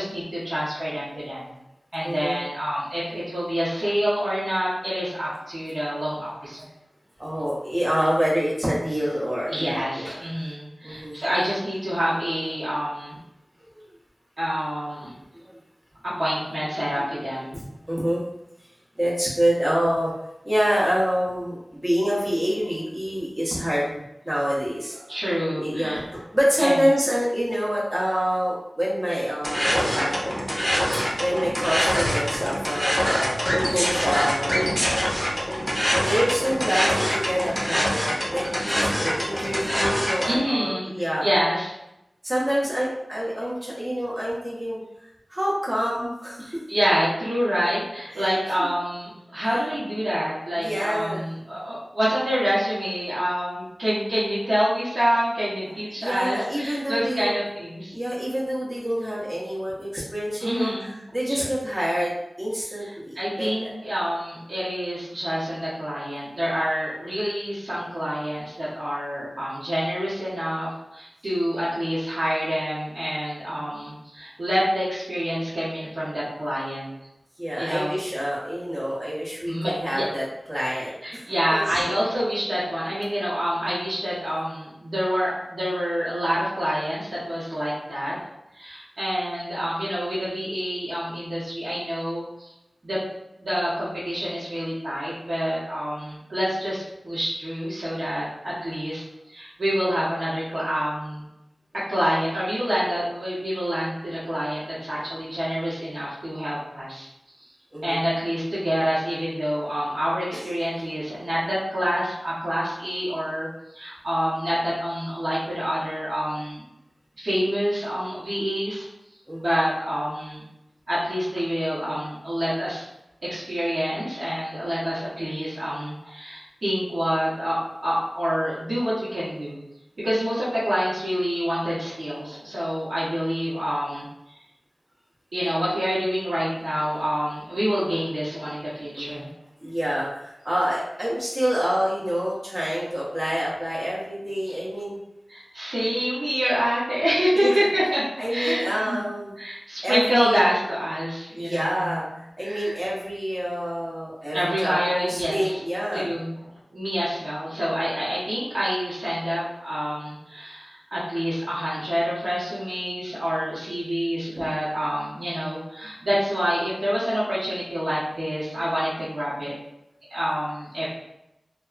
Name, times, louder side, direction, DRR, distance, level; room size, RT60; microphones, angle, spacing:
voice 1, 0.0-1.5 1.9-6.7 9.5-13.2 14.4-15.1 16.0-17.6 25.1-26.0 26.6-26.8 40.2-40.9 41.2-41.7 46.4-58.0 60.4-61.0 61.3-61.5 62.8-76.9 77.6-78.0 79.4-80.0 81.0-88.2 88.5-92.5 92.8-93.0 93.4-101.2 101.7-107.1 107.8-116.6 117.2-118.9 119.4-120.4 120.9-122.9 123.2-129.6 130.0-134.1 135.3-139.3 144.5-144.6 145.3-149.0 149.4-152.0 152.4-152.8 154.3-155.6 155.9-156.4 156.7-169.5 170.1-170.9, equal, 75° right, -11 dB, 0.9 m, -27 dB
voice 2, 2.0-2.4 7.2-10.1 10.8-11.2 13.7-13.8 15.4-15.5 17.5-18.2 19.0-20.2 20.4-25.1 25.6-30.2 31.2-35.0 36.0-41.3 42.2-44.8 45.3-46.5 48.1-48.3 48.6-48.7 49.4-49.5 50.5-51.2 56.0-57.3 57.9-62.1 62.4-63.7 77.4-81.8 107.7-108.0 110.3-110.5 119.3-119.5 139.0-139.2 139.6-145.0 147.3-147.6 148.2-149.3 149.8-150.4 151.3-156.1 164.4-164.5, equal, 25° right, -7 dB, 0.7 m, -27 dB
sound 1, 29.4-40.4, equal, 10° left, 0.6 m, -24 dB
2.7 x 2.2 x 2.4 m, 0.86 s
wide cardioid pair, 65°, 0 cm